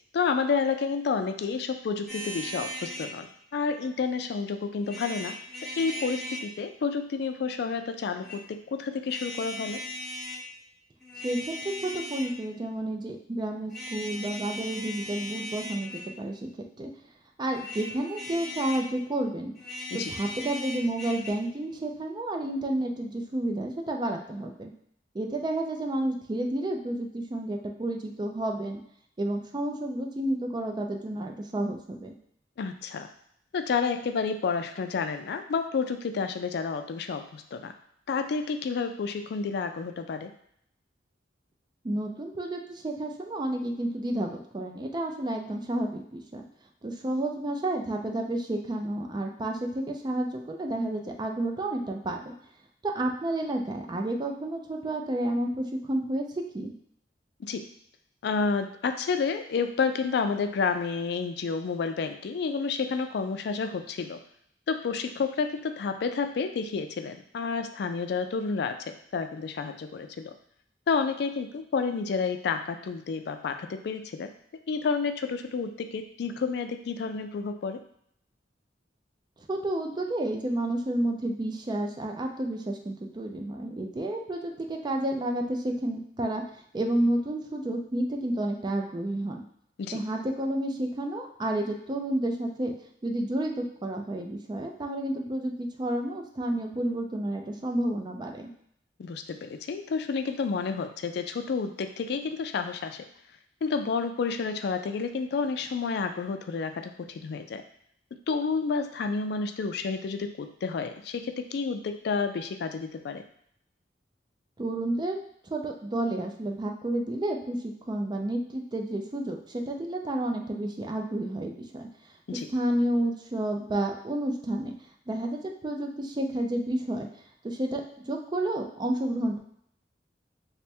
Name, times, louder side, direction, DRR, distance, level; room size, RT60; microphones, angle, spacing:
voice 1, 0.1-3.3 3.5-5.4 5.8-9.8 19.9-20.1 32.6-33.1 33.5-37.7 38.1-40.3 57.4-57.6 58.2-64.2 64.7-70.3 70.9-74.3 74.7-77.8 89.8-90.0 99.0-103.0 103.6-107.6 108.3-113.2 122.3-122.5, left 5 dB, 65° left, 7 dB, 0.3 m, -30 dB
sound 1, 2.1-3.1 4.8-6.5 8.0-8.4 9.0-10.4 11.0-12.4 13.7-16.1 17.5-18.9 19.5-21.3, left 1 dB, ahead, 1.0 m, -38 dB
voice 2, 11.2-16.9 17.4-19.5 19.9-24.7 25.1-28.8 29.2-32.2 41.8-46.4 46.8-52.3 52.8-56.7 79.5-86.4 86.7-89.4 89.9-92.7 93.0-98.5 114.6-115.2 115.4-121.9 122.5-124.7 125.1-127.1 127.4-127.8 128.1-129.4, right 1 dB, 25° right, 2 dB, 0.4 m, -30 dB
3.3 x 2.1 x 4.2 m, 0.69 s
head